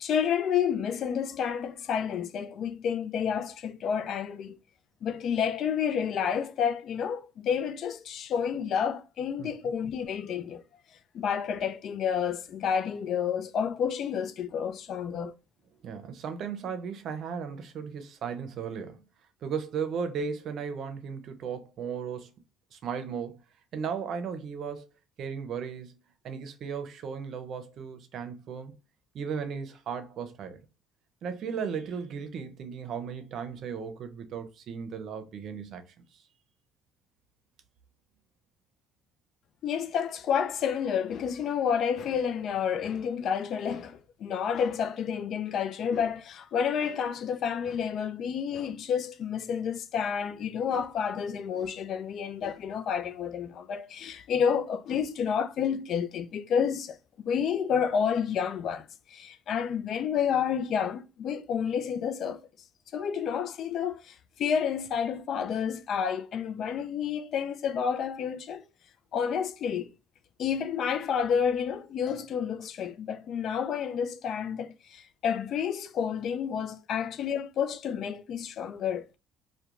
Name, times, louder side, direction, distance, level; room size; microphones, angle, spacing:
voice 1, 0.0-4.6 5.0-10.6 11.1-15.3 39.6-62.4 62.9-68.6 69.1-69.9 70.4-79.2, left 7 dB, 60° left, 0.4 m, -30 dB
voice 2, 9.4-9.7 15.8-19.0 19.4-22.3 22.7-23.4 23.7-24.9 25.2-26.0 26.2-28.7 29.1-30.6 31.2-35.8, right 6 dB, 60° right, 0.6 m, -36 dB
2.3 x 2.2 x 2.9 m
hypercardioid pair, 65°, 0 cm